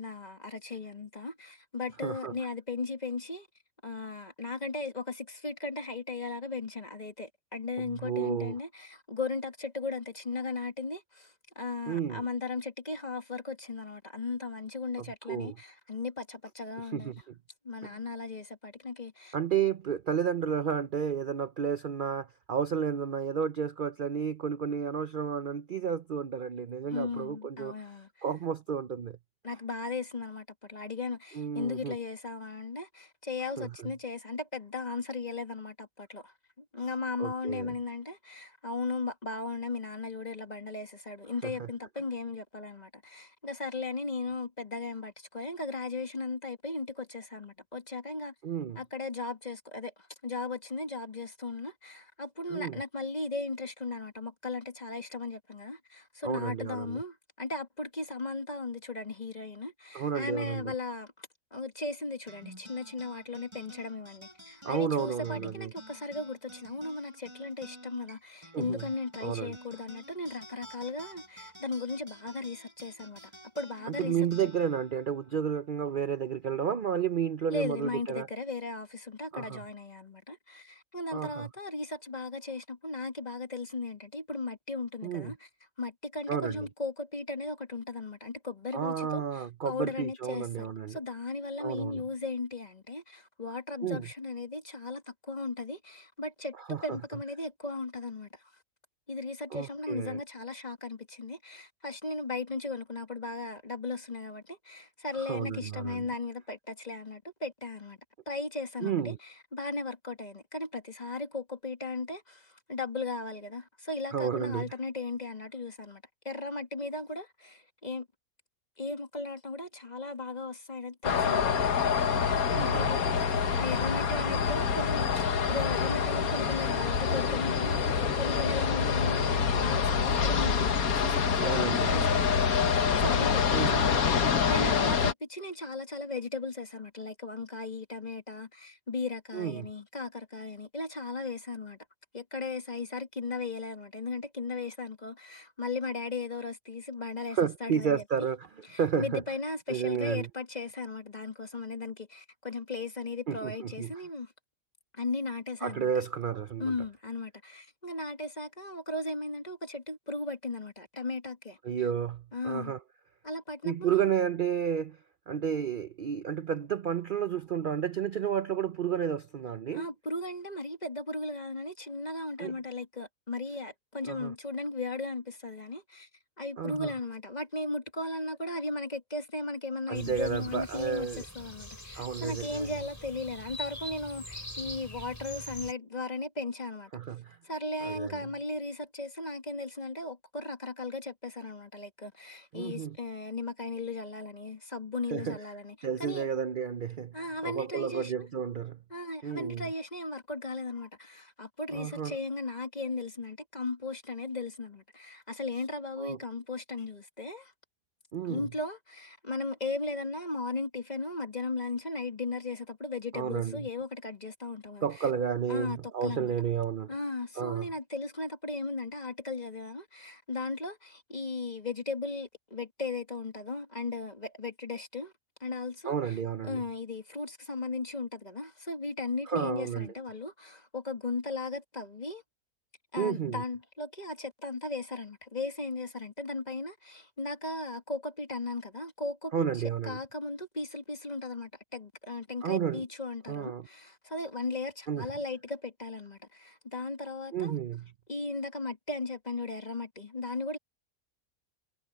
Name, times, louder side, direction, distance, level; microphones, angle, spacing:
voice 1, 0.0-3.5 3.8-17.1 17.6-19.4 26.9-28.1 29.4-48.3 48.8-73.2 73.6-74.2 77.5-85.5 85.8-98.4 99.1-108.0 108.3-118.1 118.8-121.6 122.6-134.0 134.2-141.8 142.1-148.3 148.7-154.3 154.9-155.9 156.6-161.6 162.3-162.7 163.2-164.1 169.7-176.1 176.4-186.9 187.4-196.3 197.1-198.3 198.9-207.5 208.2-215.1 215.5-216.3 216.9-225.1 225.4-226.2 226.4-232.2 232.9-247.6 248.1-250.6, left 3 dB, 30° left, 1.9 m, -37 dB
voice 2, 2.0-2.3 7.8-8.5 11.9-12.2 15.0-15.5 16.9-17.3 17.8-17.9 19.3-29.2 31.3-31.9 33.6-33.9 37.2-37.7 41.4-41.7 48.4-48.8 52.5-52.8 56.2-57.0 59.9-60.7 64.6-65.7 68.5-68.8 69.2-69.5 73.9-78.3 79.3-79.6 81.1-81.5 85.0-85.3 86.3-86.7 88.7-91.0 91.6-92.0 93.8-94.1 96.7-96.8 99.5-100.2 105.2-106.1 108.8-109.2 114.1-114.7 122.5-122.9 131.4-132.2 133.5-133.9 139.3-139.7 147.3-148.5 148.8-149.2 149.7-150.3 153.3-153.9 155.6-156.7 161.6-162.8 163.6-165.0 165.3-169.9 172.4-172.5 174.0-174.3 176.6-176.9 179.9-181.2 181.9-182.7 186.9-187.4 187.8-188.2 192.5-193.0 195.1-195.4 195.8-198.8 199.2-199.7 201.7-202.2 206.0-206.2 208.1-208.5 213.1-213.7 214.8-216.9 217.4-217.7 225.8-226.6 229.3-229.9 233.0-233.4 239.3-240.0 242.4-242.8 243.3-243.7 244.9-245.1 247.3-247.9, right 8 dB, 50° right, 0.6 m, -32 dB
sound 1, 62.3-77.0, equal, 20° right, 4.9 m, -51 dB
sound 2, 121.0-135.1, left 6 dB, 80° left, 1.7 m, -26 dB
sound 3, 180.0-185.7, left 1 dB, 10° left, 5.4 m, -44 dB
omnidirectional pair, 1.5 m